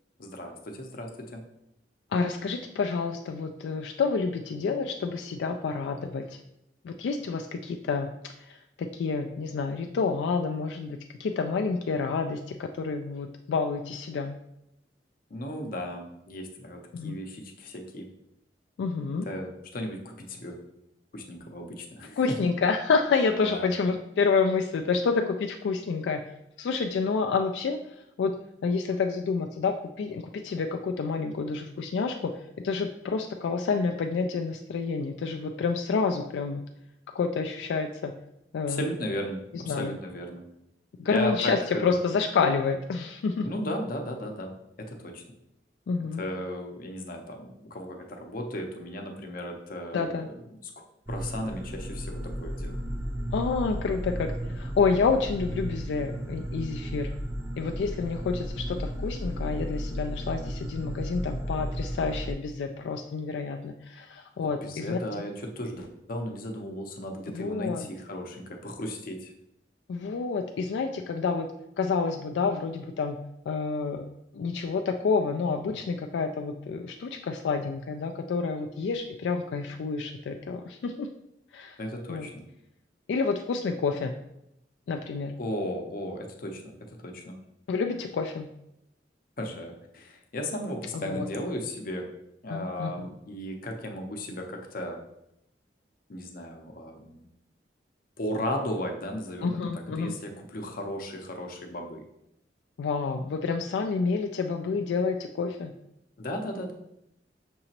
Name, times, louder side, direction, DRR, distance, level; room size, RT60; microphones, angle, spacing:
voice 1, 0.2-1.4 15.3-18.1 19.2-20.6 21.1-22.4 23.4-23.7 38.7-40.4 41.1-41.9 43.4-44.5 44.8-45.2 46.1-50.3 50.6-50.7 51.1-52.7 64.6-69.3 81.8-82.4 85.4-87.4 89.4-92.1 92.4-95.0 96.1-97.3 98.2-102.0 106.2-106.7, left 1 dB, 55° left, 3 dB, 0.7 m, -35 dB
voice 2, 2.1-6.2 6.8-8.1 8.5-14.3 16.9-17.2 18.8-19.3 22.2-26.2 26.6-27.8 28.2-28.3 28.6-32.3 32.6-36.6 37.1-38.1 38.5-38.8 39.7-40.0 41.0-43.5 45.9-46.2 49.9-50.3 53.3-57.1 57.6-65.0 67.3-67.9 69.9-71.5 71.8-73.2 73.5-74.1 74.3-81.1 81.5-81.8 82.1-82.3 83.1-84.1 84.9-85.3 87.7-88.5 90.9-91.3 92.5-93.1 99.4-100.2 102.8-105.7, left 4 dB, 80° left, 4 dB, 0.3 m, -28 dB
sound 1, 51.1-62.3, equal, 15° right, 0.3 m, -34 dB
6.1 x 2.9 x 2.9 m, 0.82 s
head